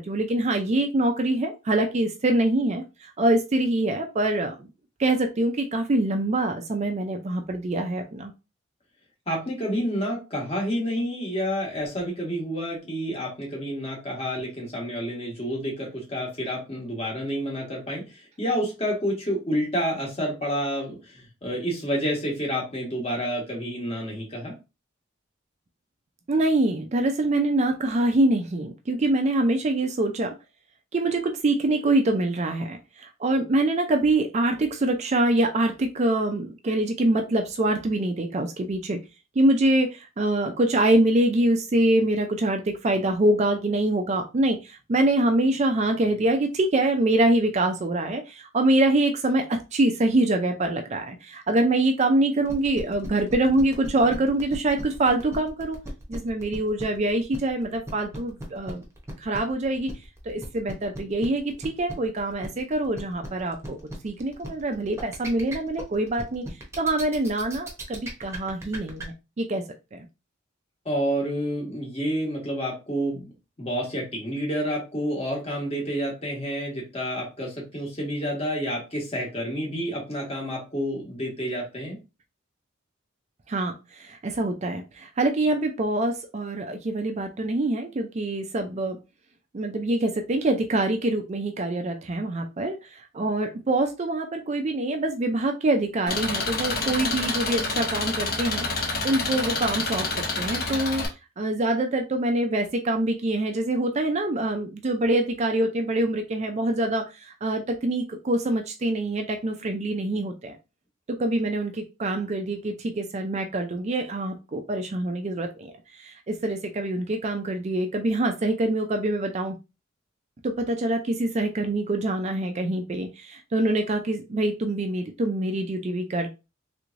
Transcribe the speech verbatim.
जो लेकिन हाँ, ये एक नौकरी है, हालाँकि स्थिर नहीं है, अस्थिर ही है, पर कह सकती हूँ कि काफ़ी लंबा समय मैंने वहाँ पर दिया है अपना। आपने कभी ना कहा ही नहीं या ऐसा भी कभी हुआ कि आपने कभी ना कहा लेकिन सामने वाले ने ज़ोर देकर कुछ कहा फिर आप दोबारा नहीं मना कर पाईं? या उसका कुछ उल्टा असर पड़ा अ, इस वजह से फिर आपने दोबारा कभी ना नहीं कहा? नहीं, दरअसल मैंने ना कहा ही नहीं, क्योंकि मैंने हमेशा ये सोचा कि मुझे कुछ सीखने को ही तो मिल रहा है। और मैंने ना कभी आर्थिक सुरक्षा या आर्थिक अ, कह लीजिए कि मतलब स्वार्थ भी नहीं देखा उसके पीछे कि मुझे अ, कुछ आय मिलेगी उससे, मेरा कुछ आर्थिक फ़ायदा होगा कि नहीं होगा, नहीं। मैंने हमेशा हाँ कह दिया कि ठीक है, मेरा ही विकास हो रहा है और मेरा ही एक समय अच्छी, सही जगह पर लग रहा है। अगर मैं ये काम नहीं करूँगी, अ, घर पे रहूँगी, कुछ और करूँगी, तो शायद कुछ फ़ालतू काम करूँ जिसमें मेरी ऊर्जा व्यय ही जाए, मतलब फालतू अ, खराब हो जाएगी। तो इससे बेहतर तो यही है कि ठीक है, कोई काम ऐसे करो जहाँ पर आपको कुछ सीखने को मिल रहा है, भले ही पैसा मिले ना मिले कोई बात नहीं। तो हाँ, मैंने ना ना कभी कहा ही नहीं है, ये कह सकते हैं। और ये मतलब आपको बॉस या टीम लीडर आपको और काम देते जाते हैं जितना आप कर सकती हैं उससे भी ज़्यादा या आपके सहकर्मी भी अपना काम आपको देते जाते हैं? हाँ, ऐसा होता है। हालाँकि यहाँ पे बॉस और ये वाली बात तो नहीं है, क्योंकि सब मतलब ये कह सकते हैं कि अधिकारी के रूप में ही कार्यरत हैं वहाँ पर। और बॉस तो वहाँ पर कोई भी नहीं है, बस विभाग के अधिकारी हैं, तो वो कोई भी जो भी अच्छा काम करते हैं, उनको वो काम सौंप सकते हैं। तो अ, ज़्यादातर तो मैंने वैसे काम भी किए हैं, जैसे होता है ना, अ, जो बड़े अधिकारी होते हैं, बड़े उम्र के हैं, बहुत ज़्यादा अ, तकनीक को समझते नहीं हैं, टेक्नो फ्रेंडली नहीं होते हैं। तो कभी मैंने उनके काम कर दिए कि ठीक है सर, मैं कर दूँगी, आपको परेशान होने की ज़रूरत नहीं है। इस तरह से कभी उनके काम कर दिए, कभी हाँ, सहकर्मियों का भी मैं बताऊँ, तो पता चला किसी सहकर्मी को जाना है कहीं पे, तो उन्होंने कहा कि भई तुम भी मेरी तुम मेरी ड्यूटी भी कर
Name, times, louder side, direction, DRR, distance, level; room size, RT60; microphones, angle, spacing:
voice 1, 0.0-4.6 5.0-8.3 26.3-30.3 30.9-39.0 39.4-55.8 56.1-58.8 59.2-59.9 60.2-63.8 64.0-66.5 66.8-69.6 69.9-70.1 83.5-89.0 89.5-101.0 101.4-110.6 111.1-119.6 120.4-126.3, right 1 dB, 35° right, 5 dB, 0.4 m, -25 dB
voice 2, 9.3-24.5 70.8-73.3 73.6-82.0, equal, 30° left, -2 dB, 1.4 m, -29 dB
sound 1, 52.5-69.0, right 1 dB, 15° right, 0.9 m, -38 dB
Engine, 96.1-101.1, left 3 dB, 50° left, 0.9 m, -28 dB
3.4 x 3.1 x 2.5 m, 0.27 s
head